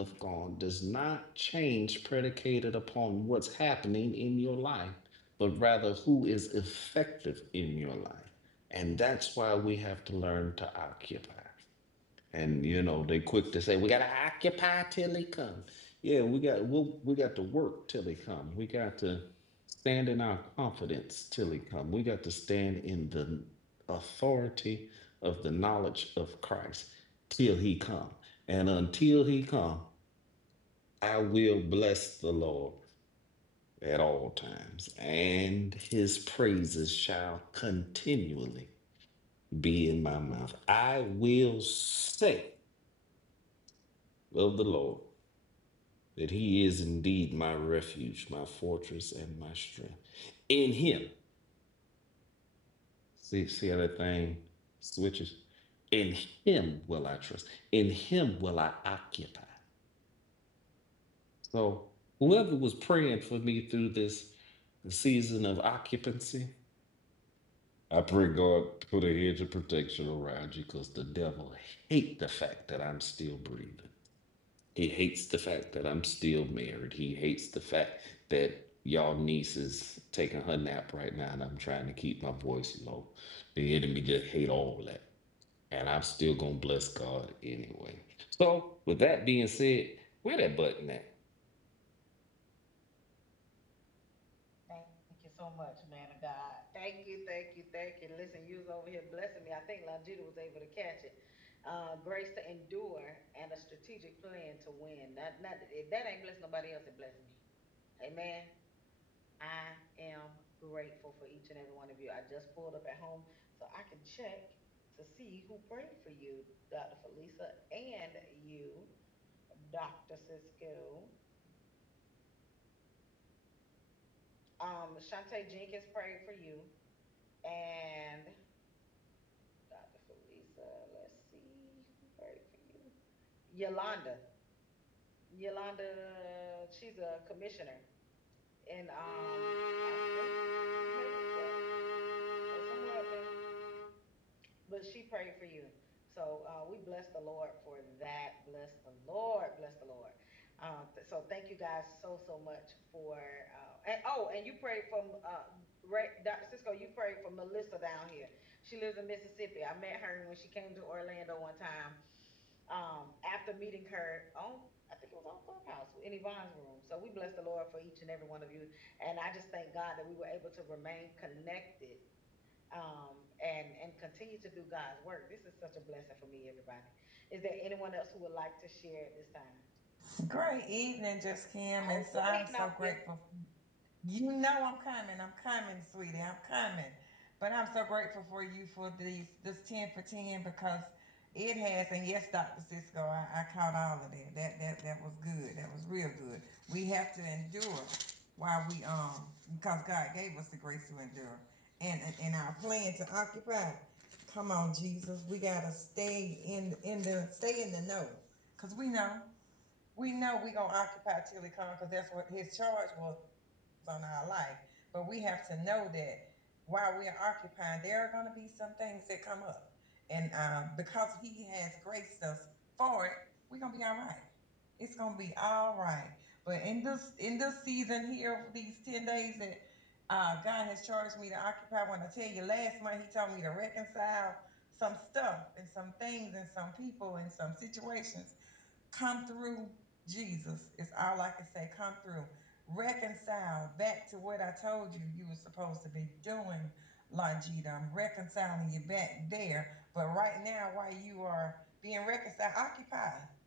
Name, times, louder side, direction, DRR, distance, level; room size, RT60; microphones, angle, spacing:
voice 1, 0.0-4.9 5.4-8.2 8.7-11.5 12.3-19.2 19.8-23.4 23.9-27.0 27.3-29.8 31.0-32.7 33.8-38.7 39.5-42.4 44.3-45.0 46.2-51.1 53.2-54.4 54.8-55.3 55.9-59.6 61.5-61.8 62.2-64.5 64.8-66.5 67.9-68.7 68.9-73.7 74.8-78.5 78.8-85.0 85.7-88.0 88.4-91.0, left 2 dB, 35° left, 9 dB, 0.8 m, -33 dB
voice 2, 95.4-107.3 108.0-108.5 109.4-114.4 114.9-116.4 116.7-118.9 119.5-121.1 124.6-126.7 127.4-128.4 129.7-132.9 133.5-134.2 135.3-137.8 138.7-139.5 139.8-140.3 140.7-141.5 142.5-143.3 144.7-145.7 146.1-164.6 165.0-172.0 172.7-179.7 181.8-182.9, left 1 dB, 5° left, 1 dB, 2.7 m, -47 dB
sound 1, 139.0-143.9, left 3 dB, 75° left, 0.6 m, -39 dB
voice 3, 180.0-183.5 184.0-198.1 198.4-201.4 201.8-203.8 204.2-208.2 208.6-209.2 210.0-213.2 213.9-214.5 214.9-216.2 216.7-219.6 220.1-222.4 222.8-223.2 223.5-224.2 224.8-234.3 234.8-238.7 238.9-239.7 240.1-242.3 242.7-251.5 251.8-253.3, right 1 dB, 25° right, 6 dB, 1.7 m, -39 dB
20.5 x 13.0 x 4.0 m, 0.38 s
head